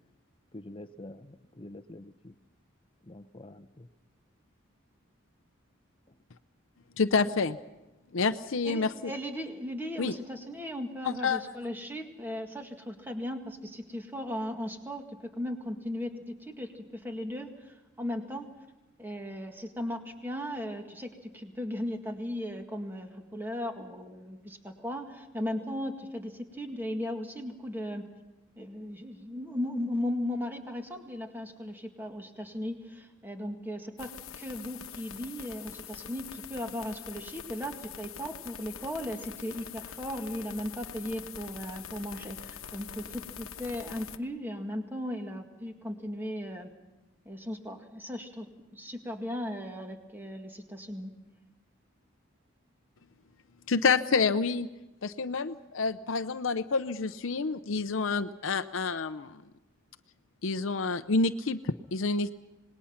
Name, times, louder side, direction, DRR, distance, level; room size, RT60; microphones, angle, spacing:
voice 1, 0.5-2.3 3.0-3.9 6.1-6.2, left 1 dB, 25° left, 11 dB, 0.8 m, -47 dB
voice 2, 7.0-7.6 8.1-8.9 10.0-10.1 11.0-11.4 53.7-54.7 55.0-59.4 60.4-62.4, left 4 dB, 70° left, 10 dB, 0.7 m, -28 dB
voice 3, 8.6-18.5 19.0-28.1 28.6-34.1 34.4-46.7 47.3-48.5 48.7-51.1, left 1 dB, 10° right, 4 dB, 1.9 m, -37 dB
sound 1, 34.0-44.2, left 8 dB, 90° left, 1.1 m, -44 dB
26.5 x 20.0 x 5.8 m, 1.1 s
head